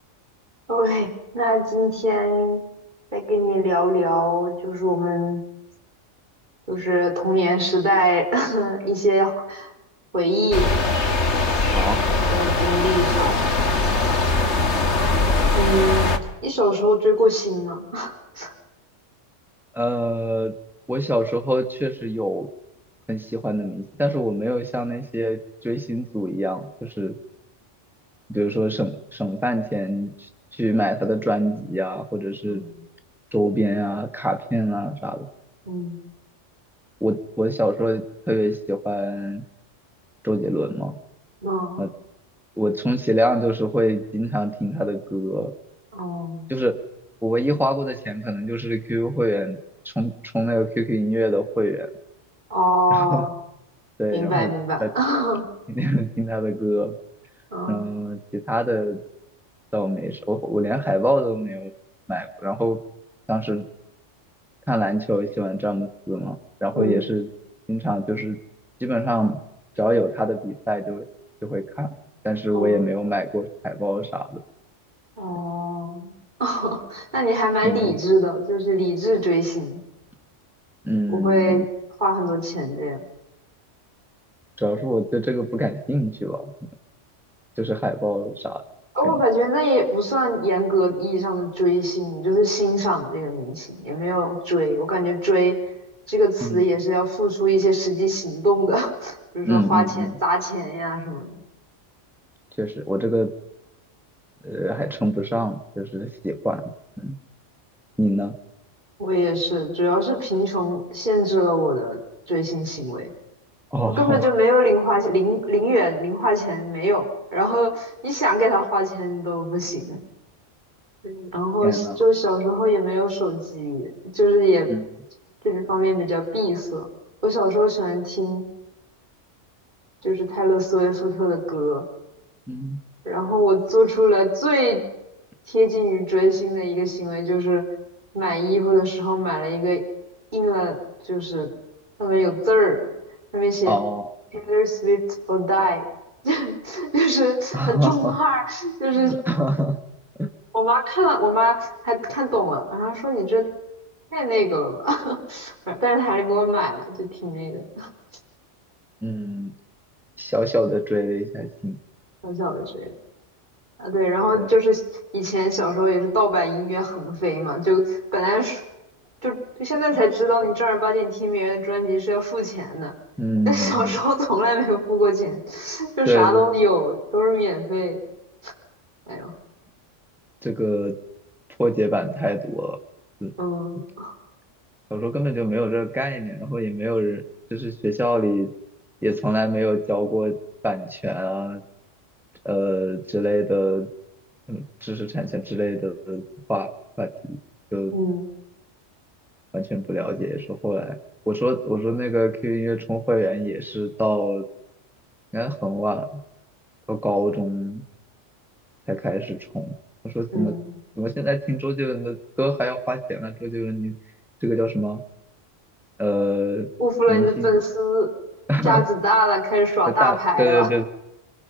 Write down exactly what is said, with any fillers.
OK，那今天再跟你聊聊，就是我们就是童年时代一些回忆好，和经历吧。嗯，你小时候追过星吗？呃，我小时候确实有很喜欢的明星，但是我没有像那些追星族一样，就是比如说省省饭钱去去买他的专辑啊，或者是嗯周边啊、卡片啊啥的。嗯，我我小时候特别喜欢周杰伦嘛，呃，哦我充其量就是会经常听他的歌，哦就是我唯一花过的钱可能就是 Q Q 会员充充那个 Q Q 音乐的会员。哦，对，明然后白明白。再听听他的歌，嗯嗯，其他的倒没什么，我我连海报都没有买过。然后当时看篮球喜欢詹姆斯嘛，然后也嗯是经常就是基本上只要有他的比赛就就会看，但是我也没有哦买过海报啥的。哦哦，那你还蛮理嗯智的，就是理智追星。不嗯，会花很多钱这样。主要是我对这个不感兴趣吧，就是海报啥的。哦，我感觉那也不算严格意义上的追星，就是欣赏这个明星，也没有追。我感觉追这个词也嗯是要付出一些实际行动的，比如说嗯花钱、嗯嗯，砸钱呀什么的。确实，我这个呃还称不上，就是喜欢。嗯，你呢？我也是，主要是贫穷限制了我的追星行为。我根本就哦，没有零花钱，零零元零花钱没有，然后你想给他花钱都不行。然后天呐，就小时候也没有手机，就是也嗯这个方面比较闭塞。我小时候喜欢听就是泰勒·斯威夫特的歌，嗯，然后我做出了最贴近于追星的一个行为，就是买衣服的时候买了一个印了就是上面有字儿，上面写 哦，Taylor Swift or Die，就是很重哈儿，就是我妈看了，我妈还看懂了，然后说你这太那个了吧，但是还是给我买了，就挺那个嗯，小小的追了一下星。小小的这个啊对，然后对，就是以前小时候也是盗版音乐横飞嘛，就本来是就就现在才知道你正儿八经听别人的专辑是要付钱的，但小时嗯，候从来没有付过钱，就啥都对，有，都是免费，哎呦，这个破解版太多了。嗯，嗯小时候根本就没有这个概念，然后也没有人，就是学校里也从来没有教过版权啊，呃之类的，嗯，知识产权之类的话话题，就嗯完全不了解。也是后来我说我说那个 Q Q 音乐充会员也是到应该很晚了，到高中才开始充。我说怎么嗯。怎么现在听周杰伦的歌还要花钱呢？周杰伦你这个叫什么？呃，辜负了你的粉明星丝，架子大了，开始耍大太大，对牌了。对对，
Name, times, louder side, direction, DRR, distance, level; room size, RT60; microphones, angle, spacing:
voice 1, 0.7-2.6 3.1-5.4 6.7-9.7 10.1-10.7 12.3-13.5 15.5-16.1 16.4-18.5 32.5-32.7 35.7-36.0 41.4-41.8 45.9-46.5 52.5-53.3 54.1-55.4 57.5-57.9 66.7-67.0 72.5-72.8 75.2-76.1 76.4-79.8 81.1-81.7 82.0-83.0 88.9-95.5 96.1-101.4 109.0-112.0 112.3-113.1 113.9-117.0 117.3-120.0 121.0-123.9 124.1-124.7 125.4-126.9 127.2-128.4 130.0-131.8 133.0-134.8 135.5-137.6 138.1-139.8 140.3-140.8 141.0-141.5 142.0-142.9 143.3-143.8 144.3-145.0 145.3-145.8 146.2-149.2 150.5-153.5 154.1-157.9 162.2-162.9 163.8-164.8 165.1-168.6 169.2-172.9 173.5-178.0 178.4-178.5 179.1-179.3 183.4-184.1 197.9-198.3 210.3-210.6 216.8-218.1 218.6-220.7, equal, 40° right, 1 dB, 4.8 m, -22 dB
sound 1, 10.5-16.2, left 3 dB, 65° left, 2.3 m, -20 dB
voice 2, 19.7-20.5 20.9-22.5 23.1-27.2 28.3-32.6 33.3-35.3 37.0-39.4 40.2-41.0 41.8-41.9 42.6-45.5 46.5-46.8 47.2-49.6 49.9-51.9 52.9-53.3 54.0-54.5 54.8-54.9 55.7-57.0 57.7-59.0 59.7-61.7 62.1-62.8 63.3-63.6 64.7-67.3 67.7-68.4 68.8-69.4 69.8-71.1 71.4-71.9 72.2-74.4 77.6-78.0 80.8-81.7 84.6-86.5 87.6-88.6 89.0-89.2 96.4-96.6 99.4-100.2 102.6-103.3 104.4-106.6 107.0-107.2 108.0-108.4 113.7-114.3 121.6-122.0 124.7-124.8 132.5-132.8 143.7-144.1 147.5-148.1 149.0-149.8 150.2-150.3 159.0-159.5 160.2-161.8 164.4-164.5 173.2-174.0 176.1-176.5 180.4-181.0 181.6-182.8 183.2-183.3 184.9-187.2 187.5-188.5 189.0-190.4 190.6-191.6 192.4-193.9 194.5-196.2 196.5-196.7 197.0-197.4 197.7-197.9 199.5-201.0 201.3-204.4 205.3-206.2 206.9-207.8 208.9-209.7 210.0-210.5 211.0-213.9 214.4-215.0 216.0-216.7 217.1-217.5 218.5-218.8 219.9-220.8, equal, ahead, 7 dB, 1.8 m, -24 dB
27.5 x 25.0 x 5.8 m, 0.88 s
omnidirectional pair, 1.3 m